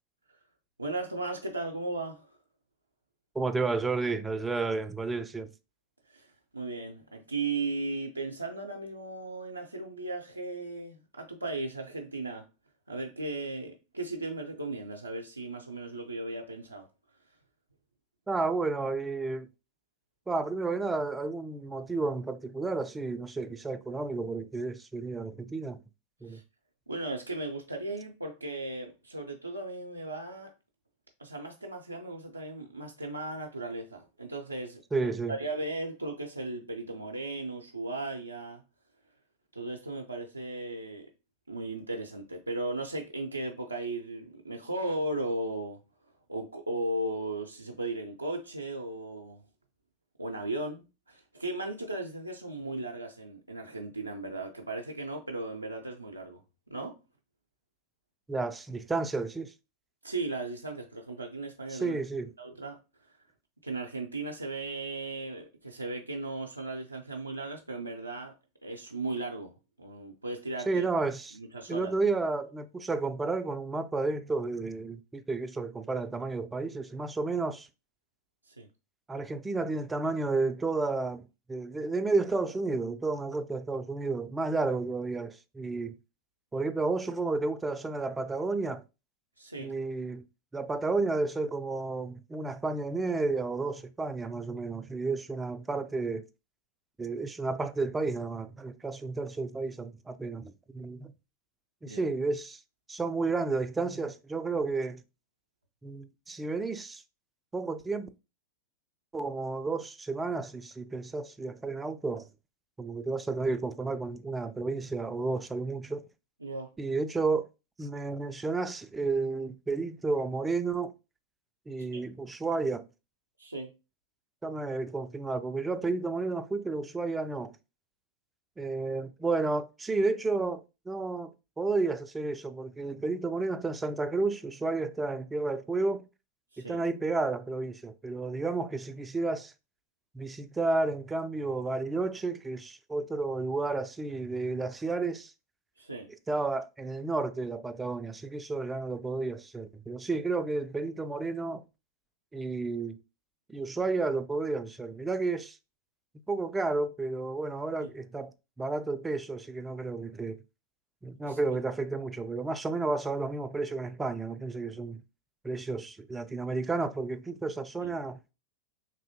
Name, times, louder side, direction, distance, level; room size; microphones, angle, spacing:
voice 1, 0.8-2.4 6.1-12.5 12.9-16.9 26.3-26.4 26.9-30.5 31.2-38.6 39.5-41.1 41.5-45.8 46.3-49.4 50.2-56.4 56.7-57.0 60.0-62.0 62.4-62.8 63.6-68.3 68.6-69.5 69.8-70.8 71.3-71.9 78.5-78.7 89.4-89.7 101.9-102.0 116.4-116.7 123.4-123.7 136.5-136.8 145.8-146.1 157.8-157.9 161.3-161.4 167.8-167.9, right 2 dB, 85° right, 0.4 m, -36 dB
voice 2, 3.4-5.5 18.3-19.5 20.3-25.8 26.2-26.4 34.9-35.3 58.3-59.5 61.7-62.3 70.7-71.4 71.7-77.7 79.1-85.9 86.5-88.8 89.6-90.2 90.5-96.2 97.0-101.1 101.8-102.6 102.9-105.0 105.8-107.0 107.5-108.1 109.1-112.3 112.8-116.0 116.8-117.5 117.8-120.9 121.7-122.8 124.4-127.5 128.6-136.0 136.6-139.5 140.1-145.3 146.3-151.6 152.3-153.0 153.5-155.6 156.3-158.3 158.6-160.4 161.0-165.0 165.4-168.2, right 3 dB, 10° right, 0.3 m, -31 dB
3.2 x 2.6 x 2.7 m
figure-of-eight pair, 90°, 0 cm